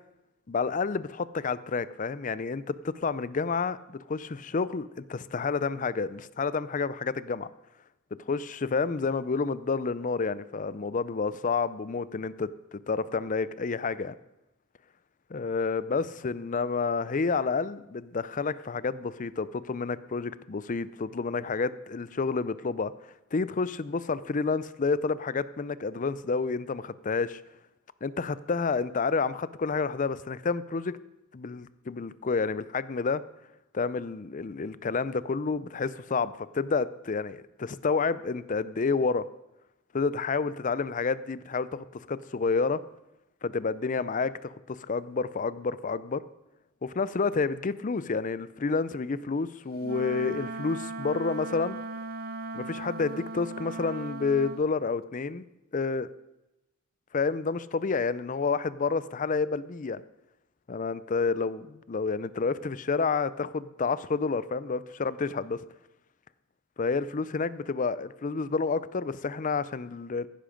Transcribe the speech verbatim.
على الاقل بتحطك على التراك، فاهم؟ يعني انت بتطلع من الجامعه بتخش في الشغل، انت استحاله تعمل حاجه، استحاله تعمل حاجه بحاجات الجامعه. بتخش فاهم زي ما بيقولوا من الدار للنار يعني، فالموضوع بيبقى صعب وموت ان انت ت- تعرف تعمل اي اي حاجه يعني. أه، بس انما هي على الاقل بتدخلك في حاجات بسيطه، بتطلب منك بروجكت بسيط، بتطلب منك حاجات الشغل بيطلبها. تيجي تخش تبص على الفريلانس تلاقي طالب حاجات منك ادفانس قوي انت ما خدتهاش. انت خدتها، انت عارف يا عم، خدت كل حاجه لوحدها، بس انك تعمل بروجكت بال... بال... يعني بالحجم ده، تعمل ال... الكلام ده كله بتحسه صعب، فبتبدا ت... يعني تستوعب انت قد ايه ورا. تبدا تحاول تتعلم الحاجات دي، بتحاول تاخد تاسكات صغيره، فتبقى الدنيا معاك تاخد تاسك اكبر فاكبر فاكبر. وفي نفس الوقت هي بتجيب فلوس، يعني الفريلانس بيجيب فلوس، والفلوس بره مثلا مفيش حد هيديك تاسك مثلا بدولار او اتنين. اه، فاهم؟ ده مش طبيعي يعني، ان هو واحد بره استحالة يقبل بيه يعني. انا انت لو لو يعني انت لو وقفت في الشارع هتاخد عشرة دولار، فاهم؟ لو وقفت في الشارع بتشحت بس. فهي الفلوس هناك بتبقى الفلوس بالنسبة لهم اكتر، بس احنا عشان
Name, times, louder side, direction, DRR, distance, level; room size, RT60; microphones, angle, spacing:
voice 1, 0.5-7.5 8.3-14.2 15.3-22.9 23.3-27.4 28.0-30.9 31.3-33.2 33.7-39.3 39.9-42.8 43.4-46.2 46.8-51.8 52.5-55.4 55.7-56.1 57.1-60.0 60.7-65.6 66.8-70.3, left 4 dB, 40° left, 16 dB, 0.5 m, -29 dB
Wind instrument woodwind instrument, 49.8-54.7, right 3 dB, 45° right, 0.5 m, -38 dB
16.0 x 10.0 x 5.1 m, 0.97 s
head